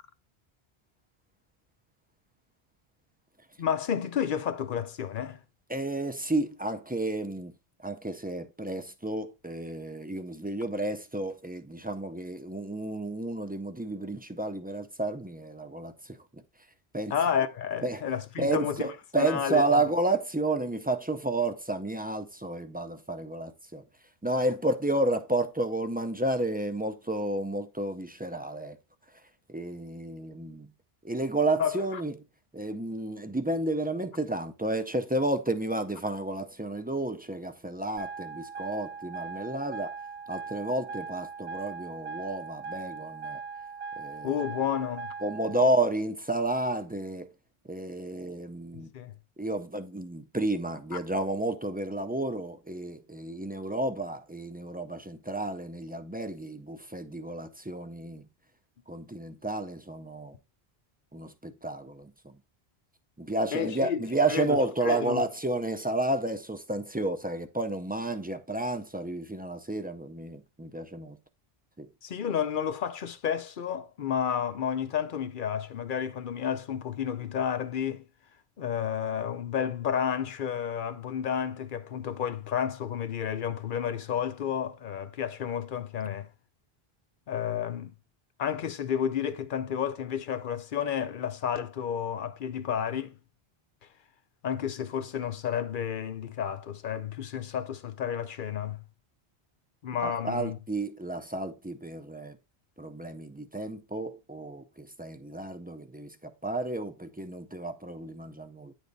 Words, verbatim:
Ma senti, tu hai già fatto colazione? Eh, sì, anche, mh, anche se è presto, eh, io mi sveglio presto e diciamo che un- un- uno dei motivi principali per alzarmi è la colazione. Penso, Ah, è, è pe- la spinta penso, penso motivazionale. alla colazione, mi faccio forza, mi alzo e vado a fare colazione. No, è import- io ho un rapporto col mangiare molto, molto viscerale, ecco. E, e le colazioni. Ehm, dipende veramente tanto, eh. Certe volte mi va di fare una colazione dolce, caffè e latte, biscotti, marmellata, altre volte parto proprio uova, bacon, eh, Uh, buono. pomodori, insalate. ehm, Sì. io eh, prima viaggiavo molto per lavoro e, e in Europa e in Europa centrale, negli alberghi, i buffet di colazioni continentali sono uno spettacolo, insomma. Mi piace, Eh, mi pia- ci, mi ci piace credo, ci molto la credo. colazione salata e sostanziosa, che poi non mangi a pranzo, arrivi fino alla sera, mi, mi piace molto. Sì. Sì, io non, non lo faccio spesso, ma, ma ogni tanto mi piace. Magari quando mi alzo un pochino più tardi, eh, un bel brunch eh, abbondante, che appunto poi il pranzo, come dire, è già un problema risolto, eh, piace molto anche a me. Ehm, Anche se devo dire che tante volte invece la colazione la salto a piedi pari, anche se forse non sarebbe indicato, sarebbe più sensato saltare la cena. La Ma mh, salti, la salti per eh, problemi di tempo o che stai in ritardo, che devi scappare o perché non ti va proprio di mangiare nulla?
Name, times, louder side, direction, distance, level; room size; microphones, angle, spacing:
voice 1, 3.6-5.4 17.1-18.9 19.2-19.8 31.6-32.0 44.2-45.1 45.5-45.7 48.9-49.1 63.5-64.0 64.3-65.2 72.0-78.0 78.6-86.3 87.3-87.9 88.4-93.2 94.4-98.8 99.8-100.6, left 8 dB, 60° left, 0.8 m, -31 dB
voice 2, 5.7-7.5 7.8-16.2 16.9-17.1 17.8-18.0 18.4-23.8 24.2-28.8 29.5-30.7 31.0-32.1 32.5-39.9 40.3-43.4 44.0-44.3 45.2-47.3 47.7-48.9 49.4-58.2 58.9-60.3 61.1-62.1 63.2-71.2 71.8-71.9 100.0-102.4 102.8-108.7, right 2 dB, 15° right, 0.3 m, -31 dB
sound 1, 38.0-45.6, right 5 dB, 80° right, 1.0 m, -40 dB
9.6 x 3.5 x 3.9 m
omnidirectional pair, 1.1 m